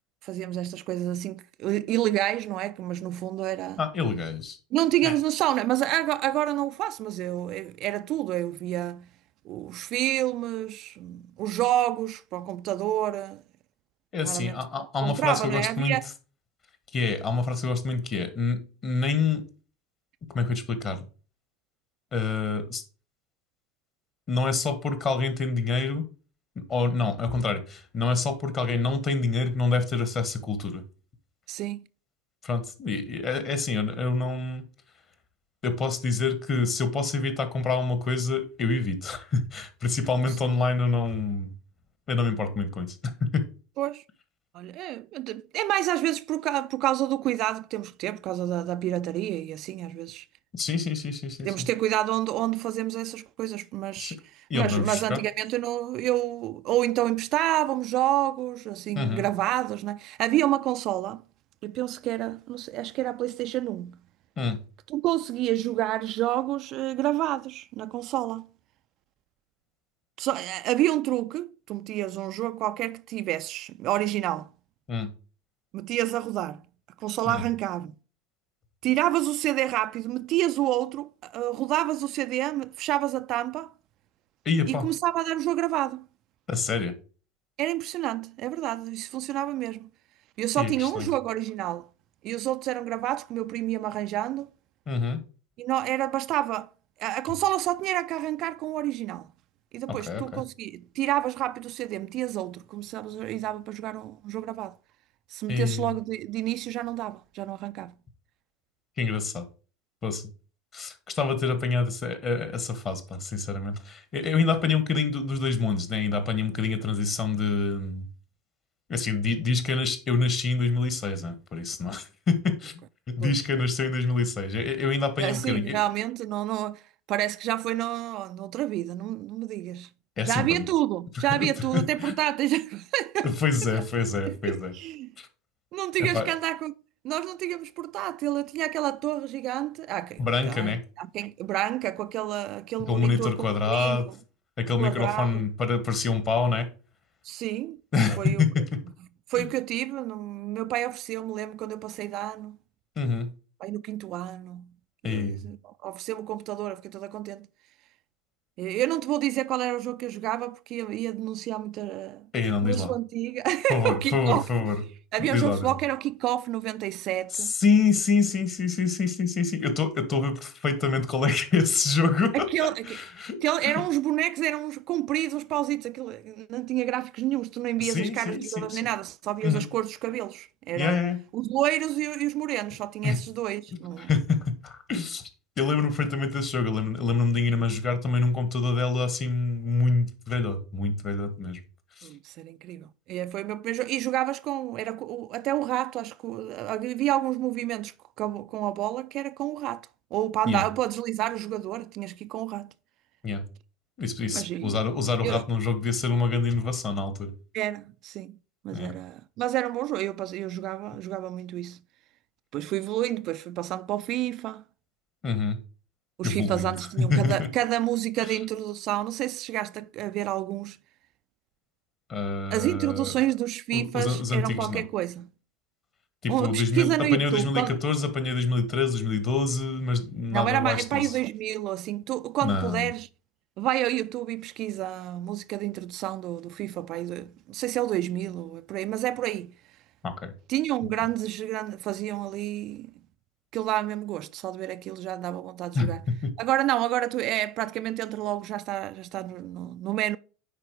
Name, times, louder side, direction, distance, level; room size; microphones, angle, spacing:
voice 1, 0.2-3.8 4.7-9.1 9.5-13.4 14.2-16.1 31.5-31.9 40.4-40.5 43.8-44.0 44.5-50.3 51.4-61.2 61.6-64.0 64.9-68.5 70.2-74.5 75.7-76.6 77.0-78.0 78.8-83.7 84.7-86.1 87.6-89.9 90.4-91.9 92.2-94.5 95.6-96.7 97.0-99.3 99.7-104.8 105.3-107.9 123.2-123.3 125.2-126.8 127.1-129.9 130.2-133.3 133.7-133.9 134.3-135.1 135.7-136.7 137.0-143.4 143.7-144.1 144.8-145.4 147.2-147.8 148.2-148.6 149.3-152.6 153.6-154.7 155.1-157.5 158.6-162.3 162.6-164.4 165.1-167.5 172.3-173.0 173.4-181.1 181.3-184.1 192.0-202.7 204.3-204.8 205.2-205.4 207.5-208.4 208.6-211.8 212.5-214.6 216.2-220.8 222.5-225.3 226.3-227.8 230.3-233.1 233.6-239.5 240.5-242.9 243.5-246.0 246.4-250.2, right 15 dB, 45° right, 0.3 m, -29 dB
voice 2, 3.8-4.6 5.0-5.1 14.1-16.0 16.9-19.4 20.3-21.0 22.1-22.8 24.3-26.1 26.5-30.8 32.4-34.6 35.6-41.5 42.1-42.9 43.2-43.4 50.5-51.7 54.0-54.2 54.5-55.2 58.9-59.2 64.4-64.6 74.9-75.1 84.4-84.8 86.5-86.9 90.6-91.1 94.9-95.2 99.9-100.4 105.5-105.9 109.0-109.4 110.0-110.2 110.7-118.1 118.9-122.8 123.1-125.8 130.2-130.7 131.4-131.5 131.7-132.1 133.2-134.7 135.2-135.3 136.1-136.3 140.2-140.8 142.9-144.1 144.6-146.7 147.9-148.6 149.3-149.5 153.0-153.3 155.0-155.4 162.3-162.9 163.7-164.8 165.3-165.8 167.3-172.5 172.8-173.3 173.6-173.8 177.8-178.9 179.4-179.6 180.8-181.2 183.0-183.2 183.7-185.3 185.6-191.6 192.0-192.1 200.4-200.6 203.2-203.4 204.0-207.3 208.7-209.0 215.2-215.6 216.2-217.5 218.3-218.4 222.1-223.1 223.7-224.8 226.2-231.1 232.4-232.9 240.0-240.3 245.7-246.3, left 4 dB, 35° left, 1.6 m, -26 dB
9.8 x 4.4 x 3.3 m
figure-of-eight pair, 75°, 0 cm